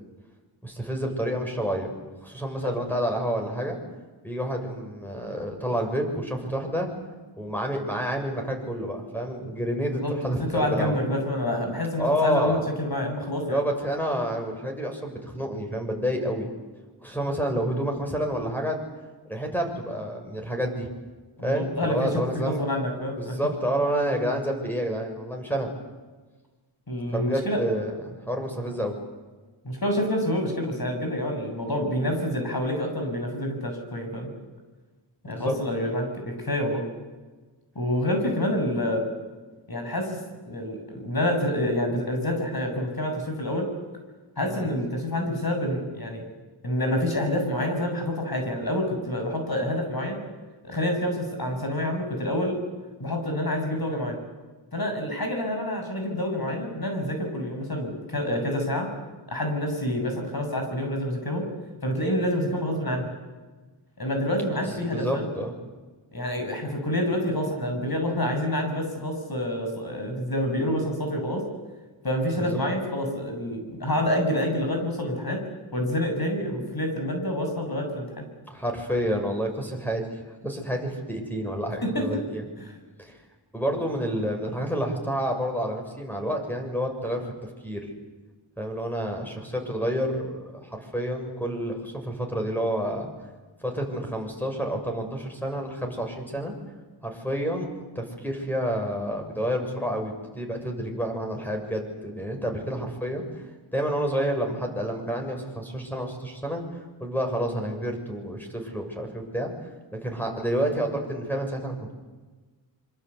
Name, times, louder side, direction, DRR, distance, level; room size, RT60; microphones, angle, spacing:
voice 1, 0.6-1.9 2.2-3.8 4.2-6.9 7.4-11.0 12.0-12.7 13.5-16.5 17.0-18.8 19.3-20.9 21.4-22.6 23.2-25.7 27.1-29.0 35.3-35.5 44.4-44.7 64.7-65.5 72.4-72.6 78.5-80.0 80.4-82.4 83.0-83.1 83.5-87.3 87.6-87.9 88.6-93.1 93.6-96.5 97.0-97.7 98.0-103.2 103.7-106.6 107.0-109.5 109.9-111.9, equal, 5° left, 2 dB, 7.0 m, -29 dB
voice 2, 9.9-13.6 21.4-23.4 26.9-27.6 29.6-34.3 35.2-36.8 37.8-39.0 39.7-40.2 40.5-43.7 44.4-46.2 46.6-50.2 50.6-52.6 53.0-54.2 54.7-58.9 59.3-61.5 61.8-63.1 64.0-65.3 66.1-71.4 72.0-75.4 75.7-78.3 81.8-82.2 82.6-82.7, left 1 dB, 50° left, 3 dB, 7.2 m, -27 dB
26.5 x 25.0 x 8.4 m, 1.3 s
wide cardioid pair, 65°, 47 cm